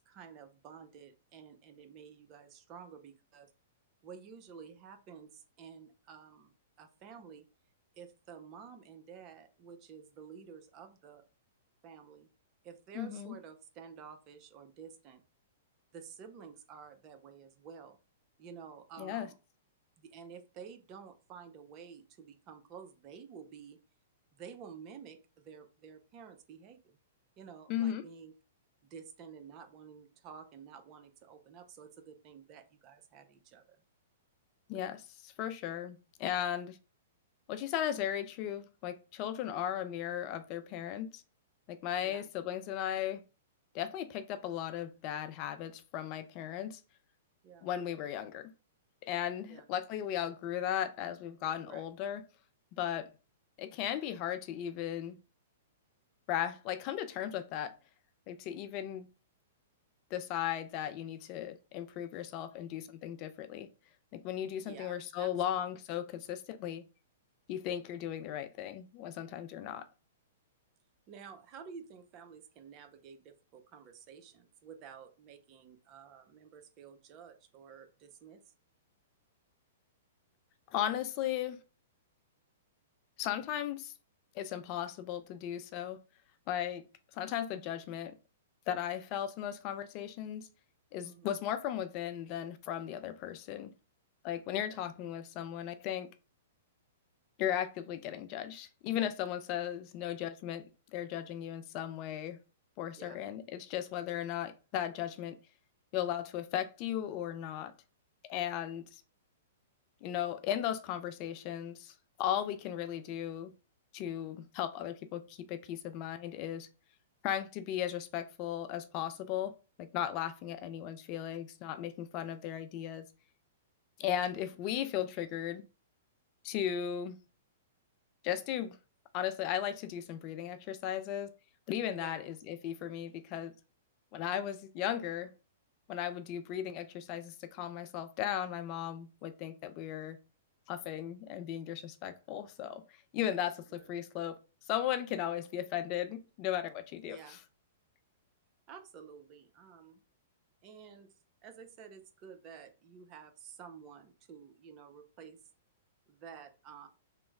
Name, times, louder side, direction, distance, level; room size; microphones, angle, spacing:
voice 1, 0.0-3.5 4.0-6.5 6.8-7.5 7.9-11.3 11.8-12.3 12.6-15.2 15.9-18.0 18.4-19.4 20.0-23.8 24.3-27.0 27.4-28.3 28.8-33.8 42.0-42.3 47.4-47.7 49.5-49.7 51.6-51.9 64.6-65.6 71.1-78.4 91.0-91.3 94.5-94.8 103.0-103.2 122.2-122.4 132.0-132.3 143.7-144.1 145.2-145.4 147.0-147.4 148.7-150.0 150.6-151.1 151.4-155.4 156.1-156.9, right 7 dB, 35° right, 0.5 m, -51 dB
voice 2, 12.9-13.4 19.0-19.3 27.7-28.0 34.7-36.8 37.5-41.2 41.7-43.2 43.7-46.8 47.6-48.5 49.0-52.2 52.8-53.1 53.6-55.2 56.3-57.8 58.3-59.1 60.1-63.7 64.1-66.8 67.5-69.9 80.7-81.6 83.2-83.9 84.3-86.0 86.5-86.8 87.1-88.1 88.7-90.5 90.9-93.7 94.2-96.1 97.4-100.7 100.9-102.4 102.8-105.4 105.9-107.7 108.2-109.0 110.0-113.5 113.9-116.7 117.2-123.1 124.0-125.6 126.4-127.2 128.2-128.8 129.1-131.3 131.7-133.5 134.1-135.3 135.9-140.2 140.7-144.4 144.7-147.4, left 10 dB, 40° left, 0.4 m, -36 dB
3.0 x 2.1 x 3.5 m
figure-of-eight pair, 110°, 0 cm